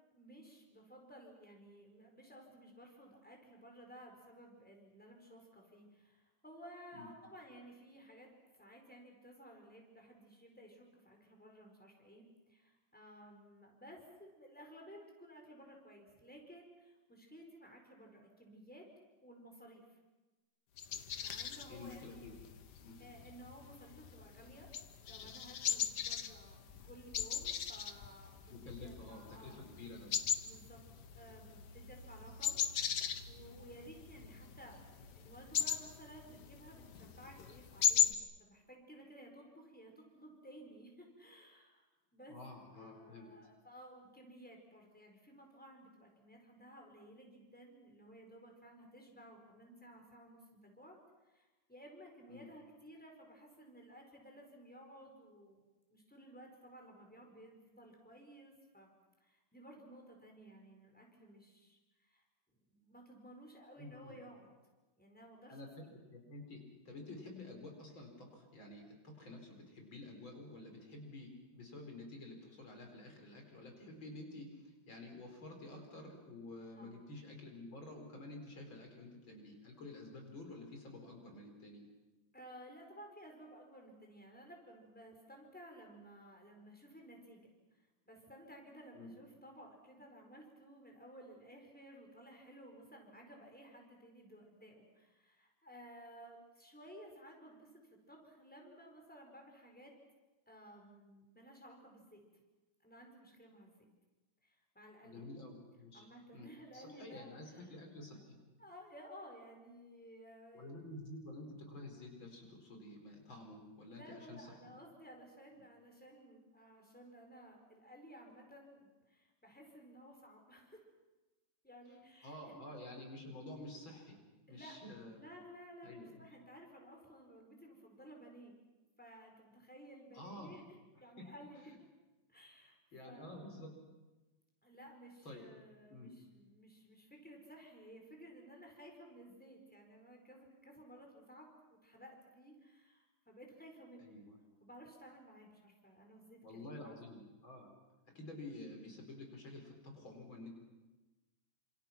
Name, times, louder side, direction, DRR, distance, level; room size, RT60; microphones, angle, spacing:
voice 1, 0.1-18.9 19.2-20.0 21.2-22.3 23.0-24.7 25.0-29.6 30.4-30.8 31.1-32.6 33.0-41.8 42.1-42.4 42.7-51.0 51.2-58.9 59.2-64.6 65.0-65.9 76.7-77.0 82.3-100.0 100.5-102.3 102.8-103.8 104.4-105.3 105.9-107.7 108.6-110.9 113.9-120.8 121.6-122.6 124.5-124.8 125.2-128.6 129.0-130.6 131.0-131.7 132.3-132.8 133.0-133.8 134.6-144.1 144.6-147.0, equal, 5° left, 2 dB, 4.8 m, -56 dB
sound 1, 20.8-38.1, left 8 dB, 60° left, 1.6 m, -39 dB
voice 2, 21.7-22.4 22.8-23.0 28.5-30.1 42.3-43.3 52.3-52.5 63.8-64.2 65.5-81.8 88.9-89.1 105.0-106.1 106.3-108.4 110.5-114.7 122.2-124.2 124.5-125.2 125.8-126.3 130.1-130.6 131.2-131.3 132.9-133.8 135.3-135.4 135.9-136.1 144.0-144.4 146.4-147.7 148.2-150.5, left 2 dB, 85° left, 2 dB, 5.5 m, -50 dB
29.0 x 27.0 x 6.0 m, 1.1 s
omnidirectional pair, 2.1 m